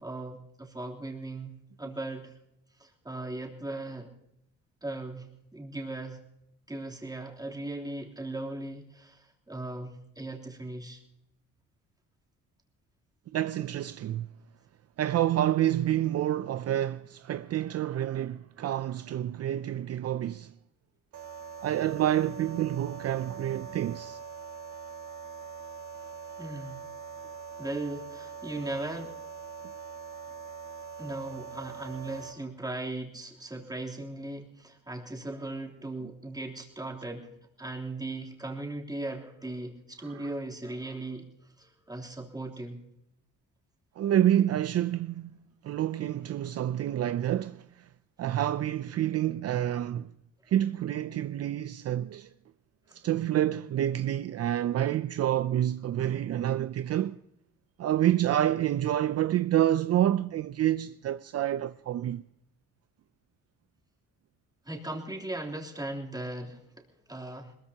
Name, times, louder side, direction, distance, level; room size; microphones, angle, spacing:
voice 1, 0.0-2.3 2.8-4.1 4.8-6.2 6.7-11.0 26.4-26.8 27.6-29.2 31.0-37.3 37.6-41.3 41.6-42.8 52.9-53.0 64.6-67.5, right 2 dB, 15° right, 3.3 m, -38 dB
voice 2, 13.3-14.3 15.0-20.5 21.6-24.2 40.1-40.3 44.0-45.4 45.6-47.9 48.2-50.1 50.5-52.3 52.9-57.2 57.8-62.2, right 12 dB, 55° right, 0.5 m, -28 dB
sound 1, 21.1-32.3, right 6 dB, 85° right, 2.3 m, -43 dB
21.5 x 21.0 x 2.9 m
cardioid pair, 90°, 30 cm